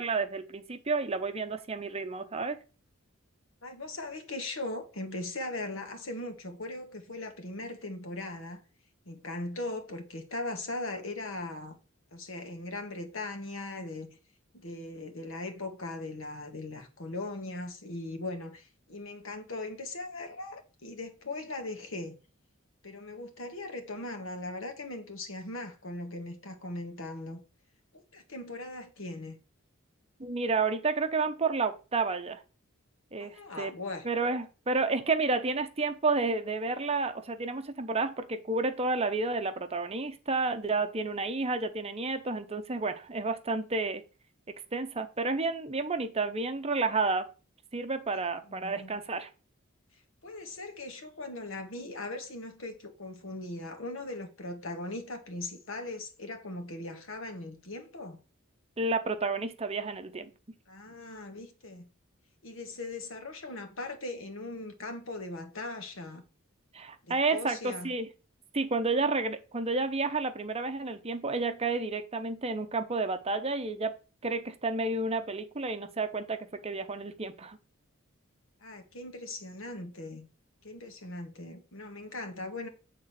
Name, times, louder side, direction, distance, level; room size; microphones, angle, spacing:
voice 1, 0.0-2.6 30.2-32.4 33.1-33.7 34.0-44.0 44.7-47.3 47.7-49.3 58.8-60.3 66.7-68.1 68.5-73.9 74.2-77.6, right 3 dB, 30° right, 0.8 m, -31 dB
voice 2, 3.6-8.6 9.0-11.8 12.1-14.2 14.5-22.1 22.8-27.4 27.9-29.4 33.2-34.1 48.1-48.2 48.5-49.0 50.2-58.2 60.7-61.9 62.4-66.2 67.0-67.9 78.6-80.3 80.6-82.7, left 2 dB, 70° left, 1.6 m, -39 dB
8.3 x 3.7 x 5.8 m
head